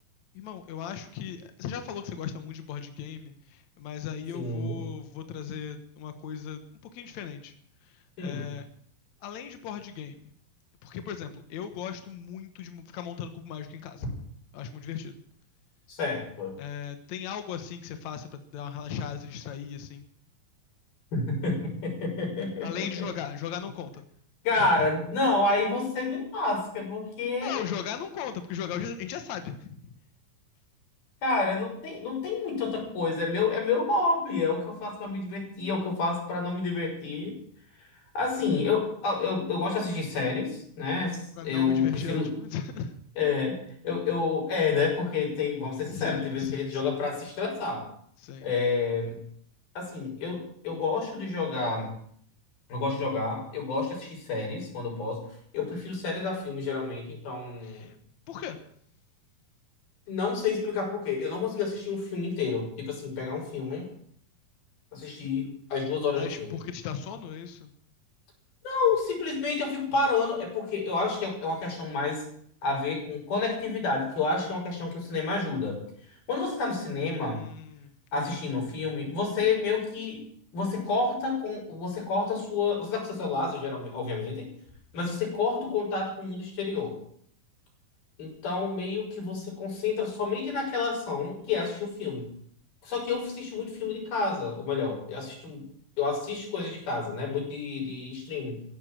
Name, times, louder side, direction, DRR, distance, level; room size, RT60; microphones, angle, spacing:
voice 1, 0.3-6.6 6.9-7.5 7.8-8.7 9.2-10.3 10.8-14.1 14.5-15.1 16.6-20.1 22.6-24.0 24.6-24.9 27.4-29.9 41.4-43.0 45.9-46.9 48.2-48.5 57.6-58.0 58.3-58.6 66.2-67.7 77.3-78.3 84.9-85.1, left 8 dB, 60° left, 8 dB, 2.2 m, -37 dB
voice 2, 4.3-4.8 8.2-8.5 15.9-16.5 21.1-23.1 24.4-27.7 31.2-37.3 38.1-42.3 43.2-43.6 43.8-47.9 48.4-49.2 49.8-51.9 52.7-55.2 55.5-57.9 60.1-63.9 64.9-66.6 68.6-72.2 72.6-75.8 76.3-77.4 78.1-80.2 80.5-84.5 84.9-87.0 88.2-92.3 92.8-95.6 96.0-98.6, left 4 dB, 80° left, -1 dB, 8.0 m, -29 dB
15.5 x 12.0 x 7.5 m, 0.63 s
omnidirectional pair, 4.2 m